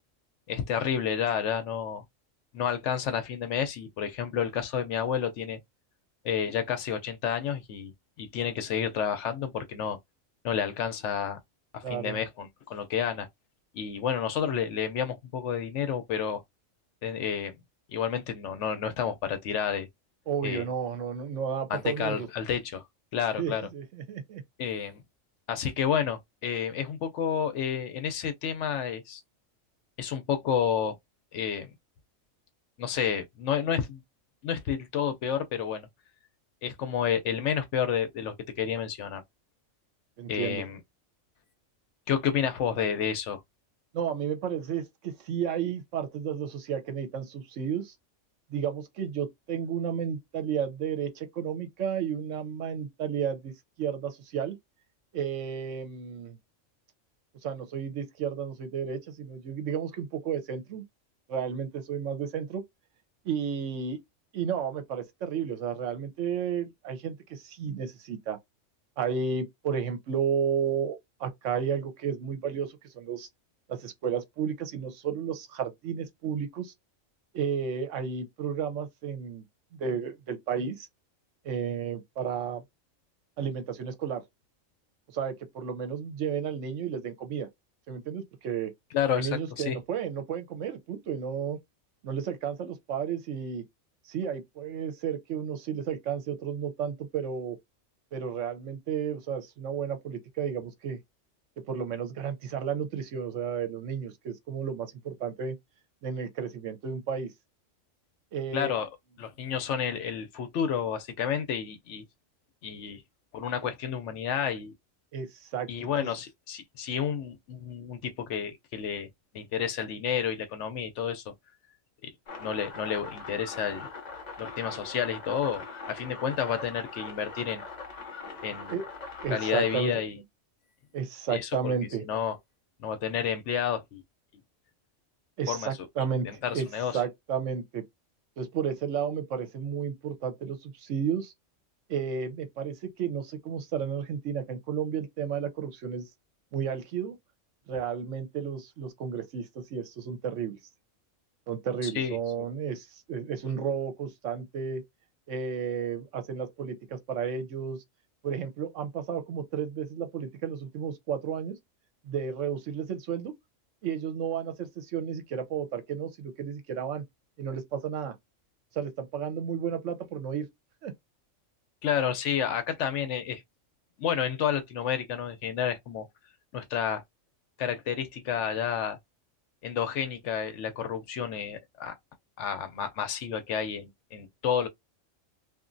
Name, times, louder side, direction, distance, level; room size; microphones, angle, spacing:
voice 1, 0.5-2.0 2.5-5.6 6.2-7.9 8.2-10.0 10.4-11.4 11.7-13.3 13.7-16.4 17.0-17.5 17.9-19.9 20.4-20.7 21.7-22.8 23.1-23.6 24.6-25.0 25.5-29.2 30.0-30.9 31.3-31.7 32.8-34.0 34.4-35.9 36.6-39.2 40.3-40.8 42.1-43.4 88.9-89.8 108.5-108.9 109.2-112.0 112.6-113.0 113.3-114.7 115.7-119.1 119.3-121.3 122.0-122.1 122.4-123.9 124.4-127.6 128.4-128.7 129.3-130.2 131.3-131.7 132.0-132.3 132.8-134.0 135.5-135.7 136.2-136.9 151.8-152.2 171.8-173.4 174.0-176.1 176.5-177.0 177.6-179.0 179.6-181.9 182.4-184.7, left 8 dB, 70° left, 0.9 m, -30 dB
voice 2, 11.8-12.2 20.3-22.3 23.4-24.4 40.2-40.7 43.9-47.9 48.5-53.5 53.8-54.6 55.1-56.4 57.4-60.8 61.3-62.6 63.2-64.0 64.3-68.4 69.0-73.3 73.7-76.7 77.3-79.4 79.8-80.9 81.4-82.6 83.4-84.2 85.1-87.5 87.9-88.7 89.1-91.6 92.0-93.6 94.1-97.6 98.1-101.0 101.7-105.6 106.0-107.3 108.3-108.7 115.1-116.1 128.7-128.8 129.2-130.0 130.9-132.0 135.4-136.3 136.5-136.7 136.9-137.8 138.4-141.3 141.9-146.1 146.5-147.2 147.7-150.6 151.5-154.8 155.3-157.8 158.2-161.6 162.0-163.3 163.8-167.0 167.4-168.1 168.7-170.5 170.8-170.9, right 7 dB, 70° right, 1.0 m, -32 dB
sound 1, 122.3-129.9, left 4 dB, 40° left, 0.7 m, -42 dB
2.8 x 2.4 x 2.5 m
omnidirectional pair, 1.3 m